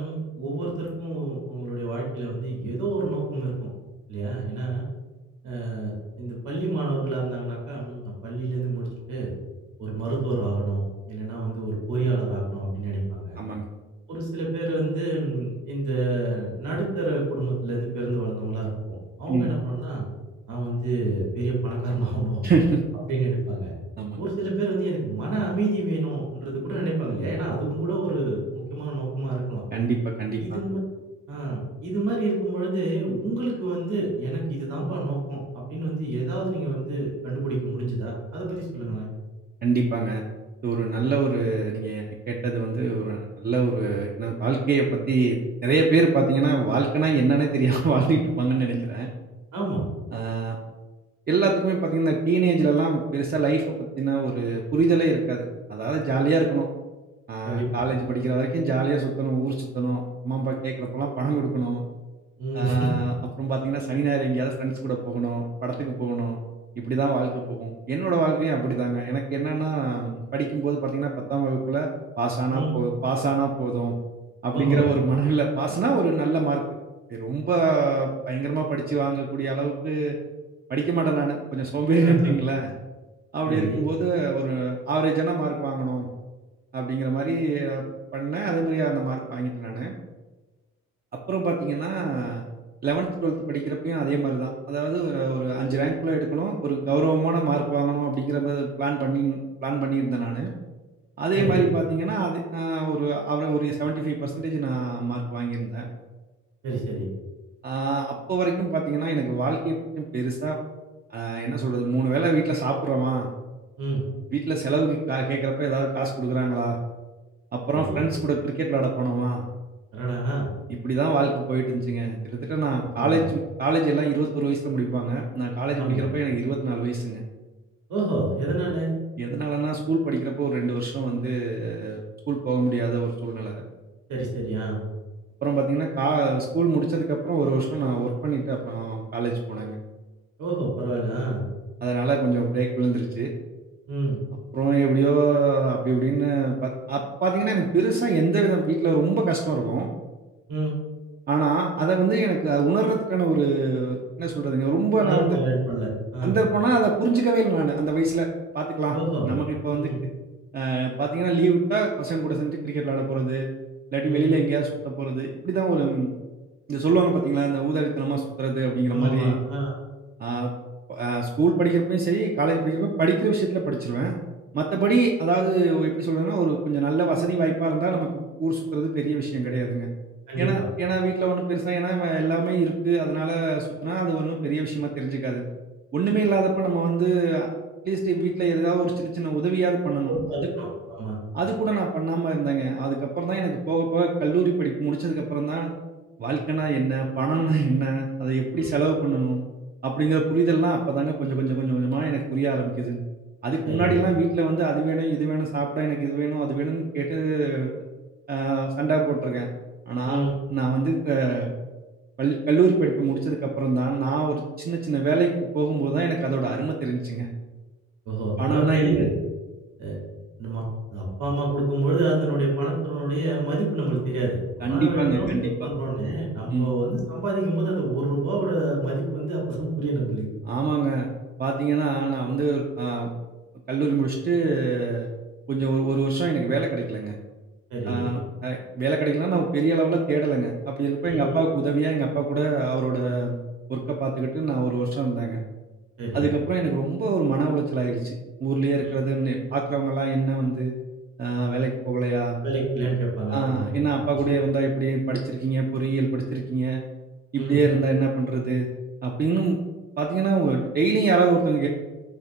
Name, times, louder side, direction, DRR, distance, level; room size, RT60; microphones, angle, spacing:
voice 1, 0.0-3.5 4.1-4.8 5.4-9.3 9.8-10.8 11.1-13.4 14.1-20.0 20.5-22.5 23.1-23.7 24.2-29.6 30.4-30.8 31.3-39.1 49.5-49.9 57.4-57.7 62.4-62.9 72.5-72.7 74.5-74.8 82.0-82.3 83.5-83.8 101.3-101.7 106.6-107.1 113.8-114.0 117.7-118.1 119.9-120.5 123.0-123.2 125.8-126.0 127.9-128.9 134.1-134.8 140.4-141.4 143.9-144.2 150.5-150.7 155.0-156.4 158.9-159.3 159.8-160.0 164.0-164.3 168.9-169.8 180.3-180.5 190.1-191.2 198.6-198.7 203.6-204.0 210.0-210.3 218.1-219.1 219.8-220.0 220.4-220.6 220.9-230.3 237.7-238.1 241.0-241.4 246.0-246.3 248.8-248.9 252.4-253.8 257.3-257.6, right 2 dB, 85° right, -2 dB, 1.0 m, -27 dB
voice 2, 22.4-22.8 24.0-24.2 29.7-30.6 39.6-40.2 40.6-49.1 50.1-50.6 51.3-56.7 57.3-61.8 62.5-66.4 66.8-71.9 72.2-73.9 74.4-76.6 77.1-80.2 80.7-82.7 83.3-86.1 86.7-87.8 88.1-89.9 91.3-92.4 92.8-100.5 101.2-105.9 107.6-110.6 111.1-113.3 114.3-116.8 117.5-119.4 120.8-127.2 129.2-132.0 132.3-133.6 135.4-139.8 141.8-143.3 144.5-149.9 151.3-155.4 156.2-158.3 158.5-159.0 159.3-159.9 160.5-163.5 163.9-166.1 166.7-169.4 170.2-170.5 170.9-174.2 174.5-179.9 180.4-185.4 185.9-187.5 187.9-190.1 191.3-195.7 196.2-199.4 199.8-203.0 203.4-207.7 208.3-209.5 209.9-210.2 210.5-211.5 212.2-217.3 218.4-219.1 224.6-225.7 226.5-226.7 230.4-231.1 231.4-233.1 233.7-235.1 235.5-237.2 237.8-243.4 243.7-245.4 246.1-248.2 248.4-250.7 251.2-252.4 253.3-256.8 257.3-258.7 259.0-259.6 260.0-261.7, right 4 dB, 35° right, 0 dB, 0.4 m, -24 dB
2.7 x 2.5 x 4.2 m, 1.2 s
cardioid pair, 90°, 30 cm